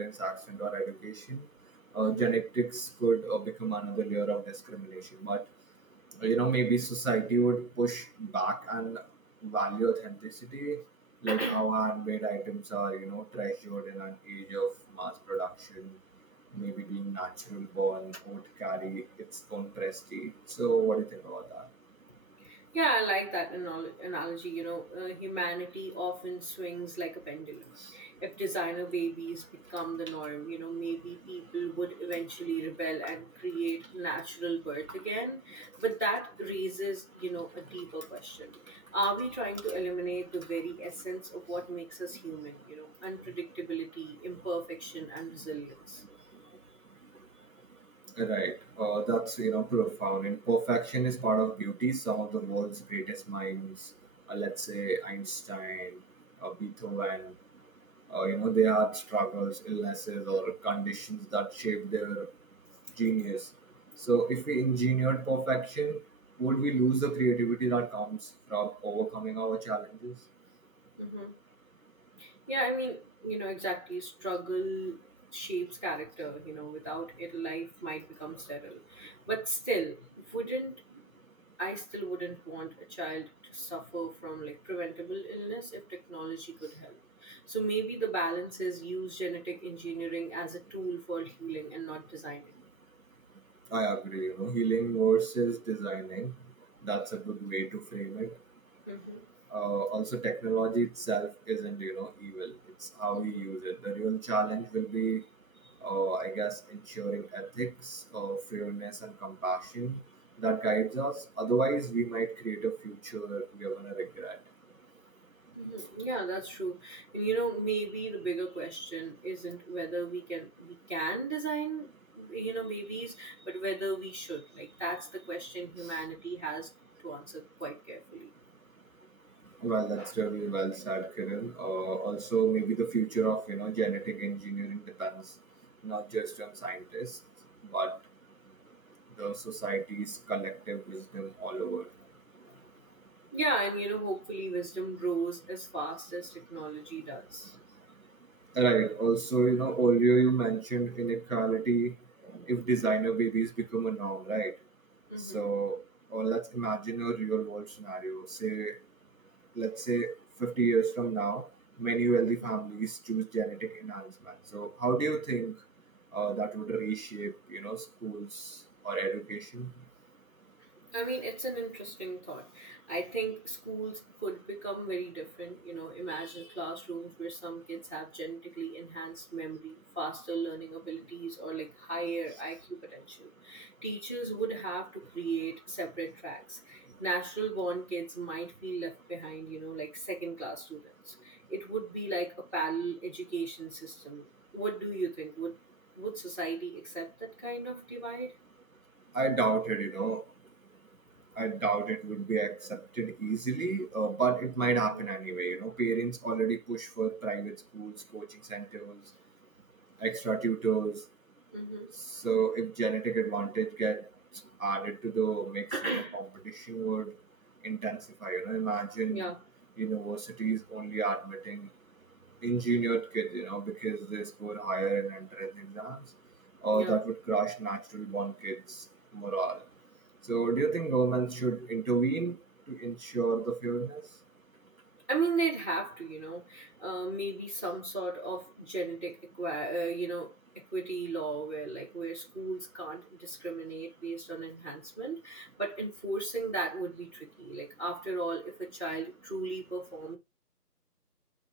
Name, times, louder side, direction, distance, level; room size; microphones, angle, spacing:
voice 1, 0.0-1.4 1.9-5.4 6.2-9.0 9.4-10.8 11.2-15.9 16.5-19.1 19.5-20.3 20.6-21.7 48.2-53.7 54.3-56.0 56.4-57.3 58.1-62.3 63.0-63.5 64.1-66.0 66.4-68.2 68.5-70.2 93.7-96.3 96.8-98.3 99.5-102.5 103.0-105.2 105.8-110.0 110.4-114.4 129.6-135.2 135.8-137.1 137.7-138.0 139.2-141.8 148.5-151.9 152.5-154.6 155.3-155.8 156.1-158.8 159.6-160.1 160.4-161.5 161.8-164.1 164.5-165.5 166.1-168.6 168.8-169.7 199.1-200.2 201.4-209.0 210.0-211.0 212.2-214.0 214.6-217.1 217.6-219.2 219.8-221.7 222.4-226.0 226.6-228.8 229.1-229.6 230.3-232.4 232.7-234.0, right 4 dB, 55° right, 1.3 m, -31 dB
voice 2, 2.0-2.4 11.3-11.8 22.4-46.0 71.0-71.4 72.2-75.0 75.3-81.1 81.6-92.5 98.9-99.3 103.1-103.4 115.5-121.9 122.1-126.7 127.0-128.3 130.0-130.1 142.4-142.7 143.3-147.5 155.1-155.5 162.2-162.5 170.9-194.3 194.5-195.5 196.0-198.4 204.7-205.1 211.5-211.9 215.7-216.2 219.1-219.4 226.7-227.0 235.1-250.2, right 3 dB, 10° right, 2.4 m, -36 dB
8.1 x 3.0 x 3.9 m
figure-of-eight pair, 170°, 48 cm